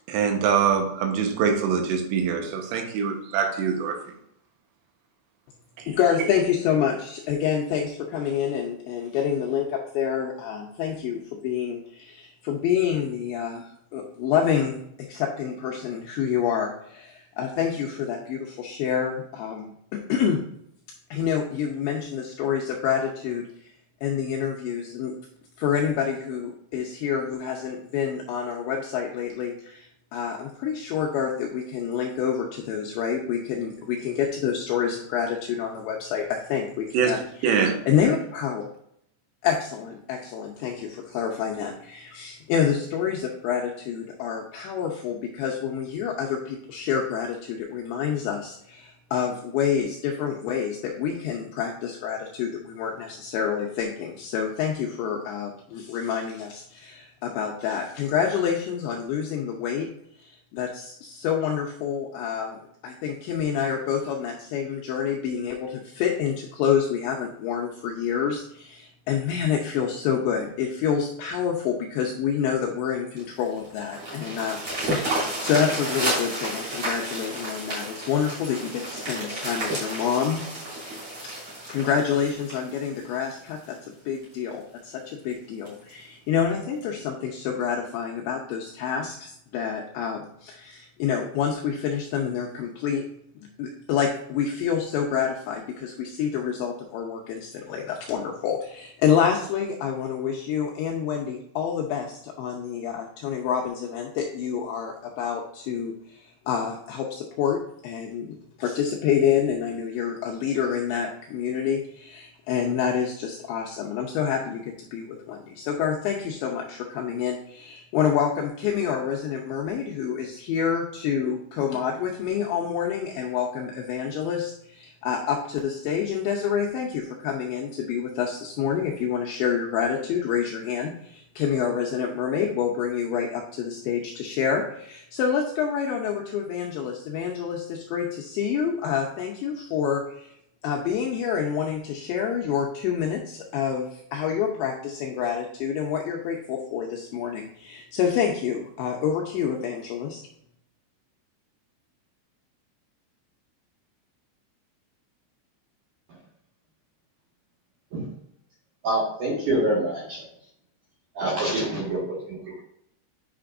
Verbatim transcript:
And uh, I'm just grateful to just be here. So thank you. Back to you, Dorothy. Garth, thank you so much. Again, thanks for coming in and, and getting the link up there. Uh, thank you for being for being the uh, loving, accepting person who you are. Uh, thank you for that beautiful share. Um, you know, you mentioned the stories of gratitude and the interviews. And for anybody who is here who hasn't been on our website lately, Uh, I'm pretty sure, Garth, that we can link over to those, right? We can we can get to those stories of gratitude on the website. I think we can. Yes. Yeah. And they're wow, excellent, excellent. Thank you for clarifying that. You know, the stories of gratitude are powerful because when we hear other people share gratitude, it reminds us of ways, different ways that we can practice gratitude that we weren't necessarily thinking. So thank you for uh, reminding us about that. Congratulations on losing the weight. That's so wonderful. Uh, I think Kimmy and I are both on that same journey, being able to fit into clothes we haven't worn for years. And man, it feels so good. It feels powerful because we know that we're in control of that. And uh, so that's a really good thing. I'm congratulating you on that. It's wonderful that you get to spend this time with your mom. Congratulations on getting the grass cut. That's a big deal. That's such a big deal. You know, and I think there's something so gratifying about those tasks that, uh, you know, once we finish them and they're complete, like we feel so gratified because we see the result of our work instantly. That's wonderful. And lastly, I want to wish you and Wendy all the best on the uh, Tony Robbins event that you are about to uh, help support and participate in. And I know you're a leader in that community. And that is just awesome. And I'm so happy you get to be with Wendy. So Garth, thank you so much for coming in. I want to welcome Kimmy, our resident mermaid, who is here to co-mod with me all morning, and welcome Evangelist uh, up to the stage. And Desiree, thank you for coming in to be with us this morning. If you want to share your gratitude, raise your hand. Kimmy, our resident mermaid, will bring you right up to the stage to share. So let's go right on over to Evangelist. Evangelist, it's great to see you. Uh, thank you for Uh, being here and wanting to share your two minutes of how you're practicing gratitude and what you're grateful for this morning. So thank you. Uh, over to you, Evangelist. Uh, thank you very much uh, for giving me the opportunity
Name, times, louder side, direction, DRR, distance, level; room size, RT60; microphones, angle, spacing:
voice 1, 0.1-4.0 36.9-37.2 37.4-37.8, right 6 dB, 85° right, 4 dB, 3.8 m, -23 dB
voice 2, 5.9-14.8 15.1-20.4 21.1-23.7 24.0-25.1 25.6-38.6 39.4-59.9 60.2-80.4 81.4-93.0 93.6-140.3 140.6-150.2, left 8 dB, 85° left, 0 dB, 2.6 m, -27 dB
sound 1, 73.2-83.6 84.2-84.3 84.8-84.9 85.2-85.3 85.7-85.9 86.8-86.9, right 1 dB, 30° right, 3.0 m, -31 dB
voice 3, 158.8-160.3 161.1-162.6, right 1 dB, 65° right, -5 dB, 2.0 m, -26 dB
8.8 x 5.9 x 2.5 m, 0.72 s
omnidirectional pair, 5.9 m